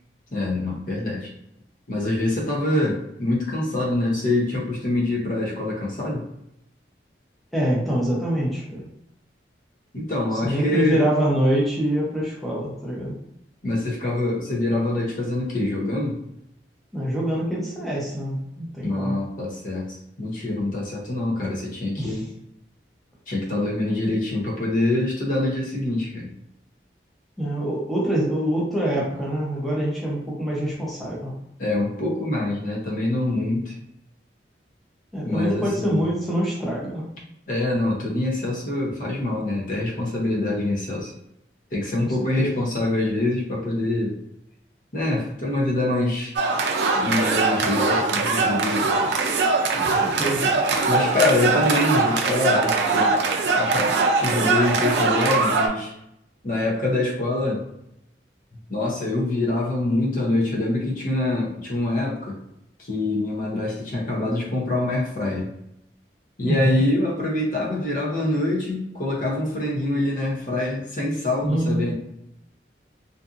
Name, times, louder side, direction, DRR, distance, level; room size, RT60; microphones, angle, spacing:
voice 1, 0.3-1.3 1.9-6.2 9.9-11.0 13.6-16.2 18.8-22.2 23.3-26.3 31.6-33.7 35.2-36.1 37.5-41.1 41.7-44.2 44.9-46.3 47.0-48.9 50.9-53.1 53.5-55.9 56.4-57.7 58.7-62.4 62.8-65.5 66.4-71.9, left 2 dB, 45° left, -3 dB, 0.7 m, -25 dB
voice 2, 7.5-8.8 10.4-13.1 16.9-19.1 22.0-22.2 27.4-31.3 35.1-37.1 42.0-42.6 49.7-50.5 66.5-66.8 71.4-71.9, right 1 dB, ahead, -6 dB, 0.6 m, -25 dB
sound 1, 46.4-55.7, right 3 dB, 75° right, 0.4 m, -22 dB
2.6 x 2.5 x 2.4 m, 0.80 s
head